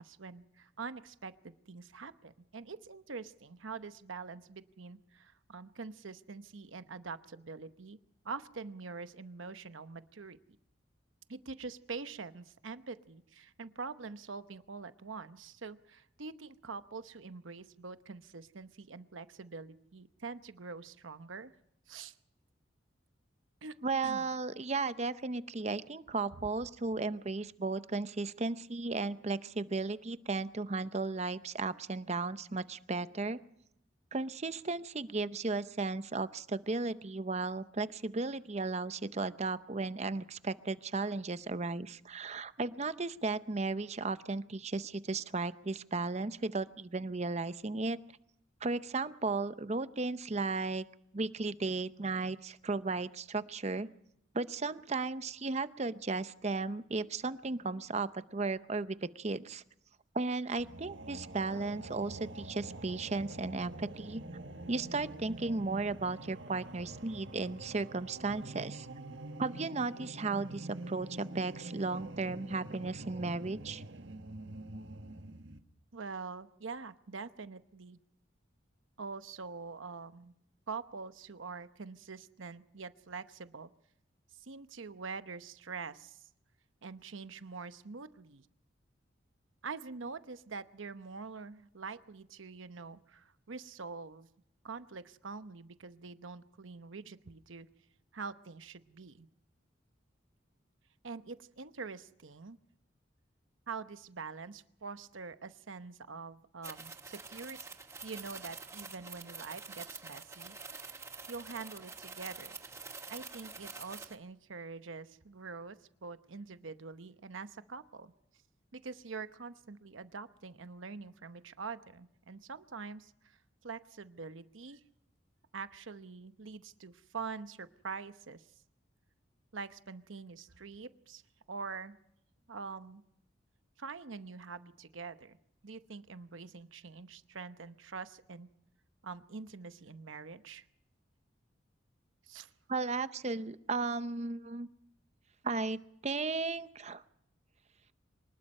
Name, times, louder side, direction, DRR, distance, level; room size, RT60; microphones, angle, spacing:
voice 1, 0.0-8.0 8.2-10.4 11.3-21.5 21.9-22.2 23.6-23.7 24.0-24.3 26.3-26.5 75.9-78.0 79.0-80.3 80.7-83.7 84.3-86.3 86.8-88.5 89.6-94.3 94.6-97.7 98.1-99.3 101.0-102.6 103.7-107.6 108.0-110.6 110.8-112.6 113.1-115.8 116.0-118.1 118.7-123.4 123.6-124.8 125.5-128.5 129.5-131.2 131.5-132.0 132.5-133.0 133.8-135.4 135.6-138.5 139.0-140.7 142.3-142.5, right 4 dB, 85° right, 11 dB, 0.9 m, -45 dB
voice 2, 23.8-33.4 34.1-48.0 48.6-50.9 51.1-53.9 54.3-59.6 60.1-64.2 64.7-68.9 69.4-73.8 142.7-144.7 145.4-145.8 146.0-147.0, right 3 dB, 35° right, 13 dB, 0.7 m, -35 dB
sound 1, 60.6-75.6, right 2 dB, 70° right, 1.4 m, -46 dB
sound 2, 106.6-114.1, right 4 dB, 15° right, 1.1 m, -47 dB
24.0 x 20.0 x 5.4 m, 0.76 s
head